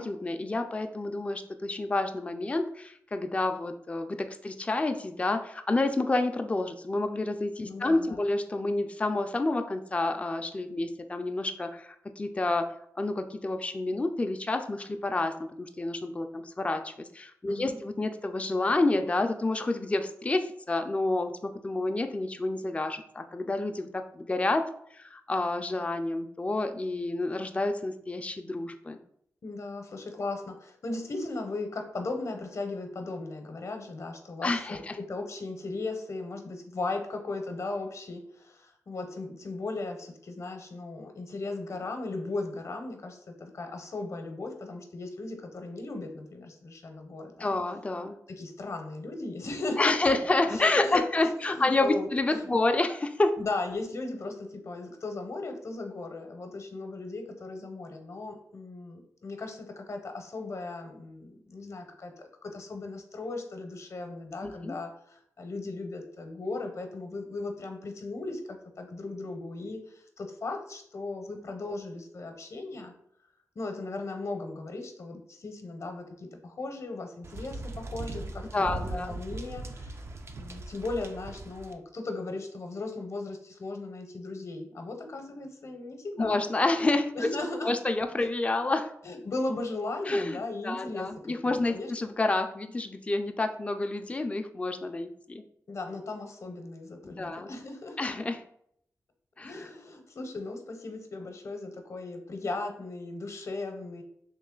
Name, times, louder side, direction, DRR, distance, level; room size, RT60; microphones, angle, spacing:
voice 1, 0.0-29.0 34.4-35.0 47.4-48.2 49.8-53.4 64.4-64.8 78.5-79.1 86.2-87.1 87.6-88.9 90.1-90.4 90.6-95.4 97.0-97.5 98.0-98.4 99.4-99.7, left 2 dB, 20° left, 6 dB, 0.4 m, -29 dB
voice 2, 7.6-8.3 17.5-17.8 29.4-47.5 48.3-50.2 50.5-52.4 53.4-72.9 73.6-80.0 80.4-86.4 87.1-87.8 89.0-91.1 91.4-91.9 95.7-98.0 99.4-104.0, left 2 dB, 55° left, 5 dB, 0.7 m, -37 dB
sound 1, 77.2-81.7, right 2 dB, 50° right, 0.4 m, -39 dB
3.2 x 3.0 x 3.7 m, 0.69 s
cardioid pair, 70°, 6 cm